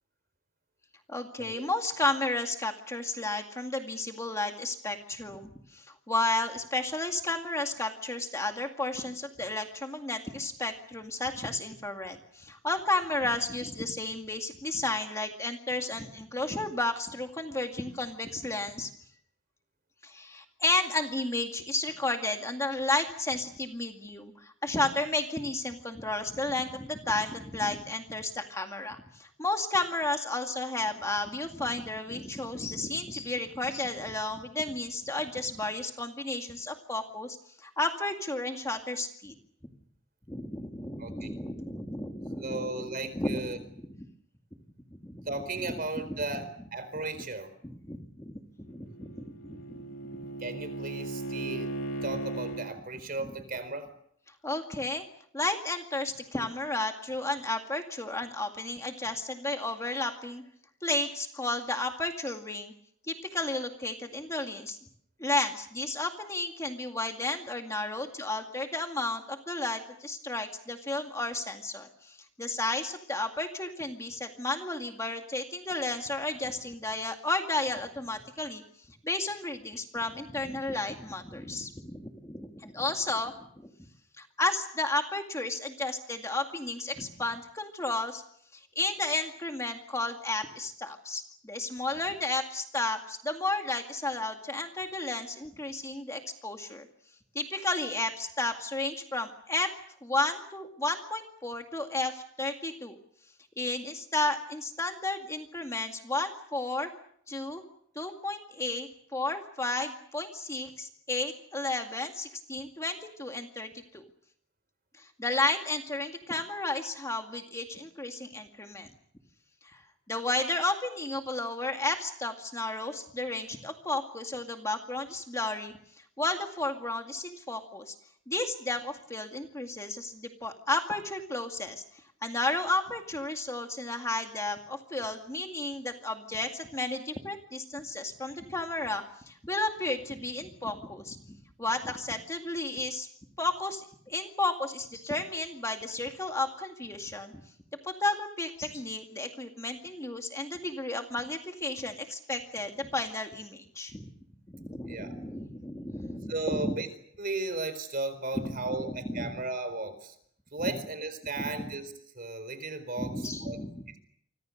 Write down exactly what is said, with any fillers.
Okay, most cameras captures light from the visible light spectrum, while specialized cameras captures the other portions of the electromagnetic spectrum such as infrared. All cameras use the same basic design. Light enters an enclosure box through converging convex lens and an image is recorded on the light sensitive medium. A shutter mechanism controls the length of the time that light enters the camera. Most cameras also have a viewfinder which shows the scene to be recorded along with the means to adjust various combinations of focus, aperture, and shutter speed. Okay. So, like uh, talking about the aperture, can you please the, talk about the aperture of the camera? Okay, light enters the camera through an aperture an opening adjusted by overlapping plates called the aperture ring, typically located in the lens. lens. This opening can be widened or narrowed to alter the amount of the light that strikes the film or sensor. The size of the aperture can be set manually by rotating the lens or adjusting dial or dial automatically based on readings from internal light motors. And also, as the aperture is adjusted, the openings expand controls in the increment called f-stops. The smaller the f-stops, the more light is allowed to enter the lens, increasing the exposure. Typically, f-stops range from f one to one point four to f thirty-two. In, insta- in standard increments one, four, two, two point eight, four, five point six, eight, eleven, sixteen, twenty-two, and thirty-two. The light entering the camera is halved with each increasing increment. The wider opening of a lower f-stops narrows the range of focus so the background is blurry while the foreground is in focus. This depth of field increases as the po- aperture closes. A narrow aperture results in a high depth of field, meaning that objects at many different distances from the camera will appear to be in focus. What acceptably is focus in focus is determined by the circle of confusion, the photographic technique, the equipment in use, and the degree of magnification expected the final image. Yeah. So basically, let's talk about how a camera works. So let's understand this uh, little box.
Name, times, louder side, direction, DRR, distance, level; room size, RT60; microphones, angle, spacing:
voice 1, 1.1-18.9 20.0-39.3 40.3-44.1 45.0-45.3 46.0-46.2 47.9-48.4 48.7-49.8 54.4-55.0 55.3-60.4 60.8-62.7 63.1-64.8 65.2-78.6 79.0-83.9 84.2-88.2 88.5-96.9 97.3-99.7 100.0-103.0 103.6-106.9 107.3-107.6 108.0-114.0 115.0-118.9 119.6-119.8 120.1-125.7 126.2-127.9 128.3-131.8 132.2-143.1 143.4-147.3 147.8-154.1 154.5-156.7 158.4-158.5 158.9-159.3 160.6-160.7 161.6-161.7 163.0-163.7, left 2 dB, 15° left, 5 dB, 2.1 m, -33 dB
voice 2, 41.0-41.3 42.4-43.6 45.3-47.5 50.4-51.7 52.0-53.9 154.9-155.1 156.3-156.9 157.2-160.1 160.5-163.1 163.4-163.6, right 2 dB, 45° right, 12 dB, 4.4 m, -35 dB
Bowed string instrument, 48.7-52.7, right 2 dB, 90° left, 3.6 m, -37 dB
29.5 x 25.0 x 6.5 m, 0.67 s
head